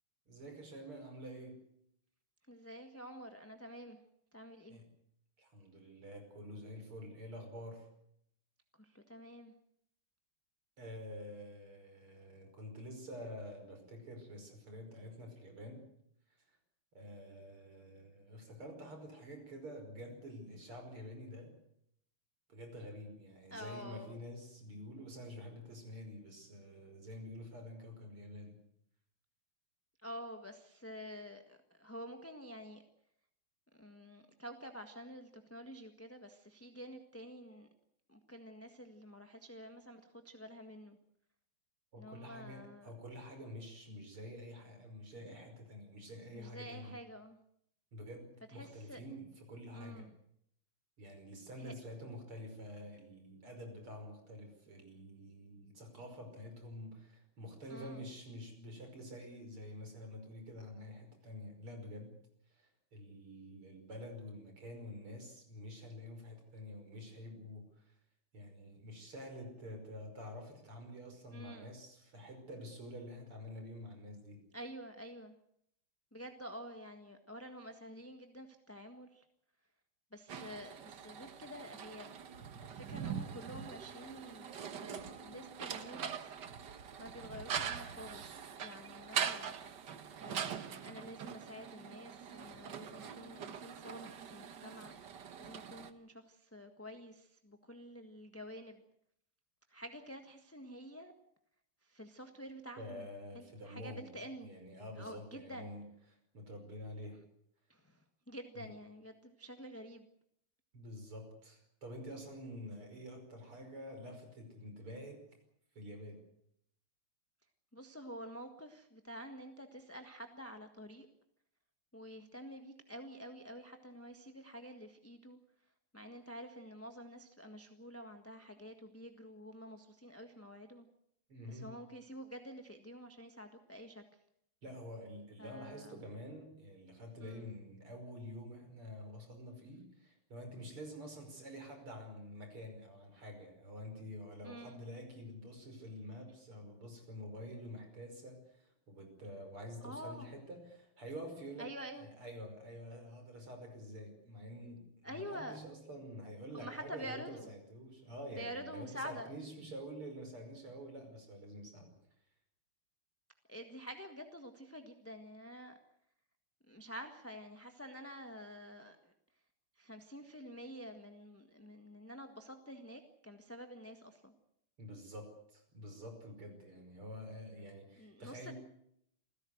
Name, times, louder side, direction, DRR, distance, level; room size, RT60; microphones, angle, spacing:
voice 1, 0.3-1.6 4.7-4.9 5.4-7.9 10.8-15.9 16.9-21.6 22.5-28.6 41.9-47.0 47.9-50.1 51.0-62.2 62.5-67.9 68.3-74.4 102.8-104.1 104.4-105.9 106.3-107.2 108.6-108.7 110.7-115.2 115.7-116.2 131.3-131.8 134.6-151.7 152.0-162.0 174.8-178.5, equal, 80° right, 5 dB, 6.4 m, -48 dB
voice 2, 2.5-4.0 4.3-4.8 8.8-9.5 23.5-24.1 30.0-32.8 33.7-37.7 38.1-41.0 42.0-42.9 46.3-47.4 48.5-49.0 49.7-50.1 51.6-51.7 57.7-58.0 71.3-71.7 74.5-75.3 76.1-79.2 80.1-82.1 82.7-86.3 87.0-89.6 90.2-95.0 95.4-98.8 99.7-101.1 101.9-103.1 103.3-104.5 105.0-105.7 107.7-108.0 108.3-110.1 117.7-121.1 121.9-125.4 125.9-130.9 131.5-134.0 135.4-135.9 137.2-137.5 144.4-144.8 149.8-150.3 151.6-152.1 155.0-155.6 156.5-157.5 158.4-159.3 163.5-165.8 166.7-169.1 169.8-174.3 178.0-178.5, equal, 10° left, 5 dB, 1.3 m, -49 dB
sound 1, 80.3-95.9, right 7 dB, 55° right, 1.8 m, -43 dB
27.5 x 16.0 x 7.9 m, 0.72 s
omnidirectional pair, 2.4 m